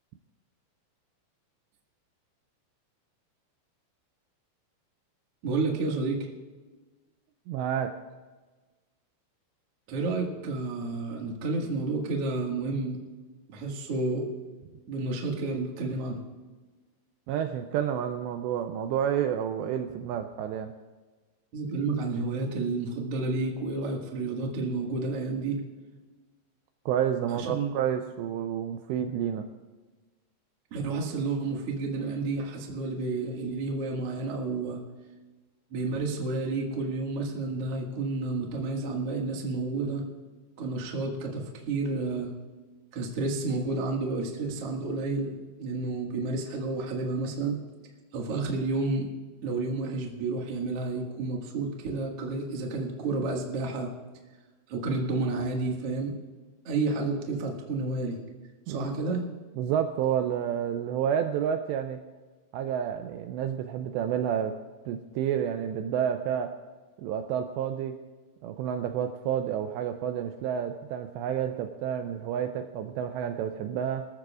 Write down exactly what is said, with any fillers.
بقول لك ايه يا صديقي؟ معاك. ايه رأيك آه، نتكلم في موضوع كده مهم، بحسه بالنشاط كده اللي بتكلم عنه. ماشي، نتكلم عن الموضوع. موضوع ايه او ايه اللي في دماغك حاليا؟ عايز اكلمك عن الهوايات المفضلة ليك، وايه رأيك في الرياضات الموجودة الايام دي. كويس، ده موضوع عشان كويس ومفيد لينا. انا حاسس ان هو مفيد جدا الايام دي، حاسس ان هو اللي, بي... اللي ليه هواية معينة او بيمارس هواية ليه كل يوم مثلا، ده هيكون متميز عن باقي الناس الموجودة، كنشاط كتفكير، آه، كستريس موجود عنده، بيبقى الستريس عنده قليل لأنه بيمارس حاجة هو حاببها مثلا. لو في آخر اليوم، لو اليوم وحش بيروح يعملها يكون مبسوط كده، ك- إذا كانت كورة بقى، سباحة، لو كانت دومنة عادي، فاهم؟ أي حاجة بتنفع تكون هواية ليك، صح كده؟ بالظبط. هو ال- الهوايات دلوقتي يعني حاجة يعني الناس بتحب تعملها كتير، يعني بتضيع فيها وقتها الفاضي. لو يكون عندك وقت فاضي او حاجة فاضية مش لاقي تعمل في حاجة، انت بتعمل هوايتك او بتعمل حاجة انت بتحبها.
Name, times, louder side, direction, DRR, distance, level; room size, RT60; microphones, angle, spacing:
voice 1, 5.4-6.3 9.9-13.0 13.5-14.3 14.9-16.2 21.5-25.6 27.3-27.7 30.7-34.8 35.7-40.1 40.6-42.3 42.9-47.6 48.1-49.1 49.4-53.9 54.7-56.1 56.7-58.2 58.7-59.2, right 3 dB, 50° right, 0 dB, 1.8 m, -30 dB
voice 2, 7.5-7.9 17.3-20.7 26.9-29.4 58.7-58.9 59.6-62.0 62.5-64.5 64.9-66.5 67.0-68.0 68.4-74.1, right 9 dB, 85° right, 6 dB, 2.6 m, -30 dB
25.5 x 14.0 x 2.5 m, 1.3 s
omnidirectional pair, 5.4 m